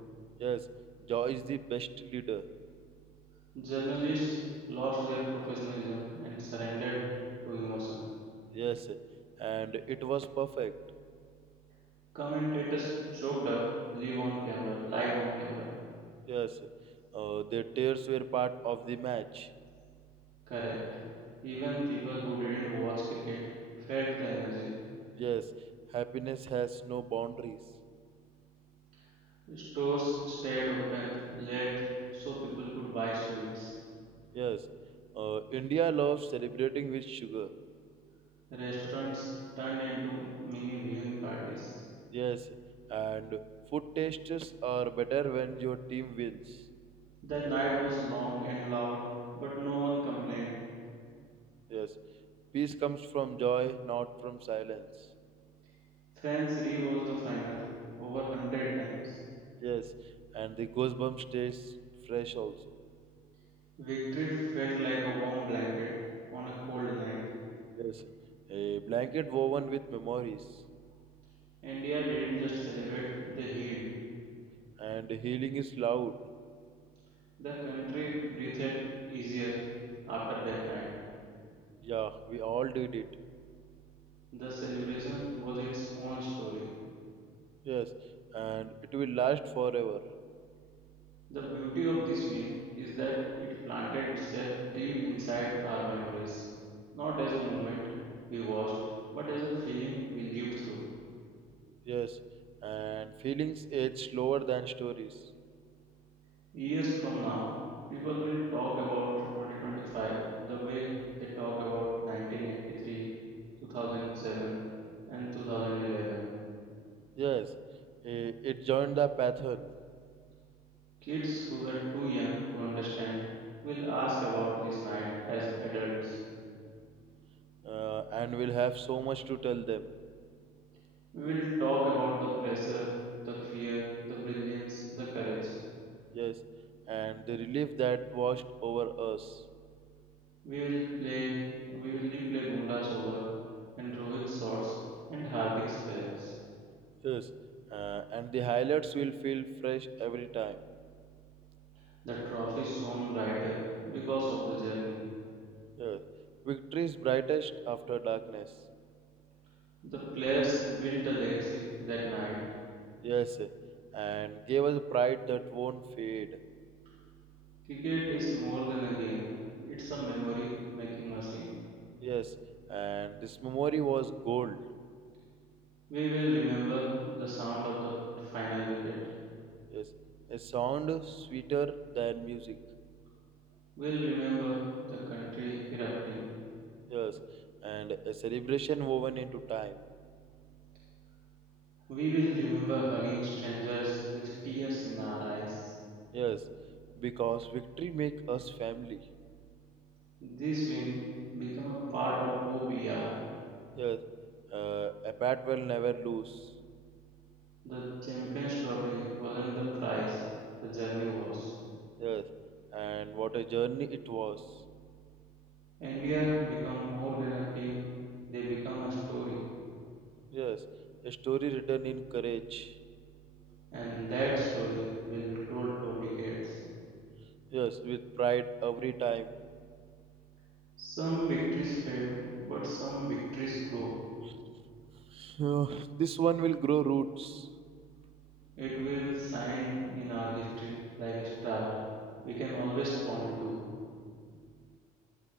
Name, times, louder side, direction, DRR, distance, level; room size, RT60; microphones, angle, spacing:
voice 1, 1.1-2.4 8.5-8.9 9.4-10.7 16.3-16.5 17.1-19.5 25.2-25.4 25.9-27.6 34.3-34.6 35.1-37.5 42.1-42.4 42.9-43.4 43.7-46.4 51.7-51.9 52.5-54.8 59.6-59.8 60.3-61.6 62.1-62.5 67.7-68.0 68.5-70.4 74.8-76.1 81.8-83.0 87.7-87.9 88.3-90.0 101.9-102.2 102.6-105.1 117.2-117.5 118.0-119.7 127.6-129.9 136.1-136.3 136.9-139.4 147.0-147.3 147.7-150.6 155.8-156.0 156.4-158.5 163.0-163.5 163.9-166.3 172.0-172.3 172.7-174.6 179.7-179.8 180.3-182.6 186.9-187.1 187.6-189.8 196.1-196.4 197.0-199.0 203.8-204.0 204.5-206.4 212.0-212.2 212.7-214.4 220.3-220.6 221.0-222.7 227.5-229.3 235.1-237.5, right 9 dB, 40° right, 15 dB, 0.4 m, -33 dB
voice 2, 3.5-4.4 4.7-7.0 7.4-8.0 12.1-15.7 20.5-20.9 21.4-24.7 29.5-31.9 32.1-33.7 38.5-39.3 39.6-41.8 47.2-50.6 56.2-57.6 58.0-59.2 63.8-66.0 66.3-67.2 71.6-73.9 77.4-78.8 79.1-79.6 80.1-80.9 84.3-86.7 91.3-96.4 96.9-97.9 98.3-98.9 99.1-100.8 106.5-107.5 107.9-110.9 111.2-113.1 113.6-114.6 115.1-116.3 121.0-123.3 123.6-126.2 131.1-132.9 133.2-135.6 140.4-141.4 141.7-143.3 143.8-144.8 145.1-146.3 152.0-155.0 159.8-162.4 167.7-169.3 169.6-171.6 175.9-179.0 183.8-186.3 191.9-195.7 200.2-201.0 201.3-203.2 207.6-210.2 210.6-211.5 215.8-217.9 218.3-219.4 223.7-226.6 230.8-234.0 238.6-241.8 242.2-243.6, right 2 dB, 65° right, -7 dB, 2.2 m, -34 dB
12.5 x 10.5 x 3.6 m, 2.1 s
cardioid pair, 145°, 15 cm